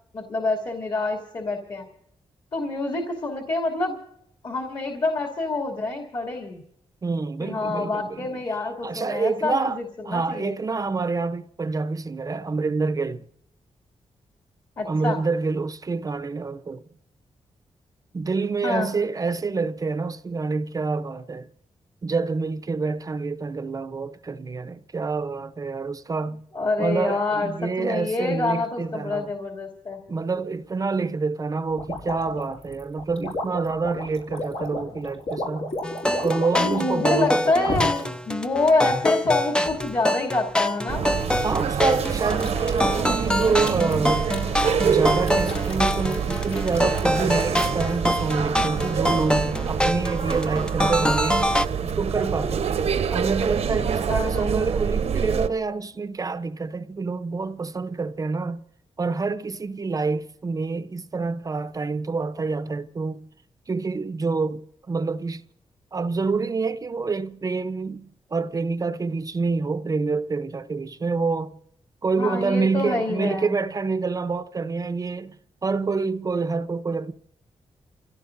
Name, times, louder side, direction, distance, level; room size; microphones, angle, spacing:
voice 1, 0.1-1.9 2.5-4.0 4.4-6.6 7.4-10.5 14.8-15.2 18.6-18.9 26.5-30.0 36.5-41.1 54.1-54.6 72.2-73.5, left 3 dB, 45° left, 2.7 m, -26 dB
voice 2, 7.0-8.3 8.8-9.8 10.0-13.2 14.9-16.8 18.1-21.5 22.0-26.4 26.8-29.3 30.1-35.7 36.2-37.8 41.4-44.2 44.8-51.5 51.8-52.7 53.1-58.6 59.0-63.3 63.7-65.4 65.9-71.6 72.0-77.1, right 4 dB, 35° right, 0.7 m, -27 dB
sound 1, 31.8-38.0 38.6-39.9 41.1-41.6 42.0-47.5, left 1 dB, 75° left, 6.0 m, -33 dB
sound 2, 35.8-51.7, left 1 dB, 10° left, 0.5 m, -26 dB
sound 3, 40.9-55.5, right 7 dB, 70° right, 0.9 m, -26 dB
29.0 x 16.5 x 2.6 m
wide cardioid pair, 130°, 11 cm